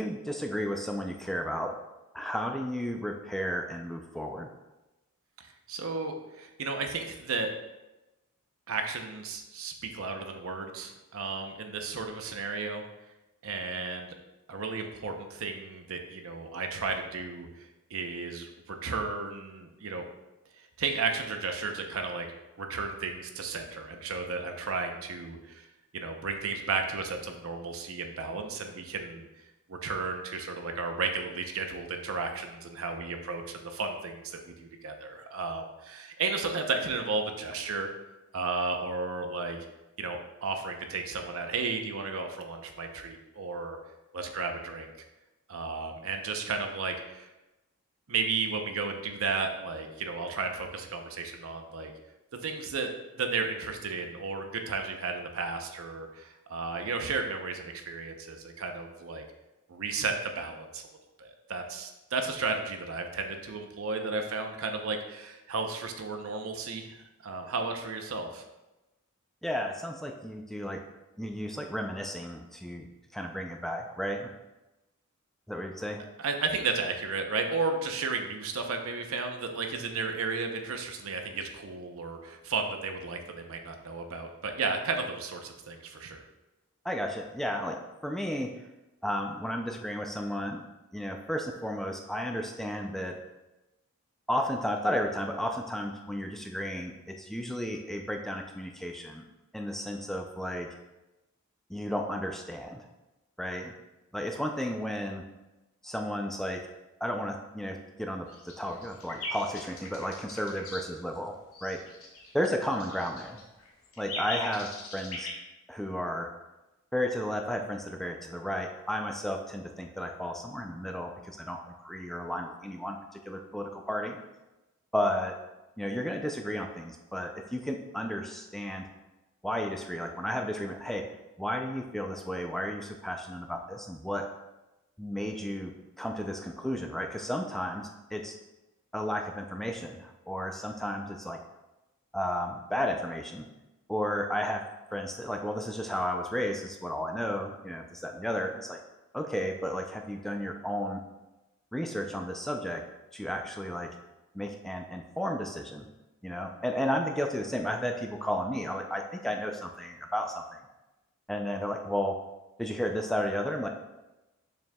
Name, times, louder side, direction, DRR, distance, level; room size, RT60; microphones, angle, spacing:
voice 1, 0.0-1.8 2.1-4.5 69.4-70.8 71.2-72.9 73.1-74.3 75.5-76.0 86.8-88.5 89.0-90.6 90.9-93.2 94.3-99.3 99.5-100.7 101.7-102.9 103.4-103.7 104.1-105.3 105.8-106.7 107.0-111.3 111.6-111.8 112.3-113.4 114.0-115.3 115.7-116.3 116.9-124.2 124.9-125.4 125.8-128.9 129.4-131.0 131.4-134.3 135.0-138.3 138.9-141.4 142.1-143.5 143.9-144.6 144.9-148.8 149.1-151.0 151.7-152.8 153.1-153.9 154.3-155.9 156.2-160.6 161.3-162.2 162.6-163.7, equal, ahead, 2 dB, 0.4 m, -33 dB
voice 2, 5.4-7.5 8.7-12.8 13.4-14.1 14.5-20.0 20.6-22.3 22.6-25.7 25.9-29.3 29.7-37.9 38.3-39.7 40.0-43.8 44.1-44.9 45.5-47.3 48.1-51.9 52.4-59.2 59.7-60.9 61.2-68.4 76.2-86.2, right 4 dB, 70° right, 5 dB, 0.7 m, -33 dB
sound 1, 108.3-110.8 111.5-115.3, left 2 dB, 70° left, 1.3 m, -40 dB
7.0 x 6.2 x 2.3 m, 1.0 s
head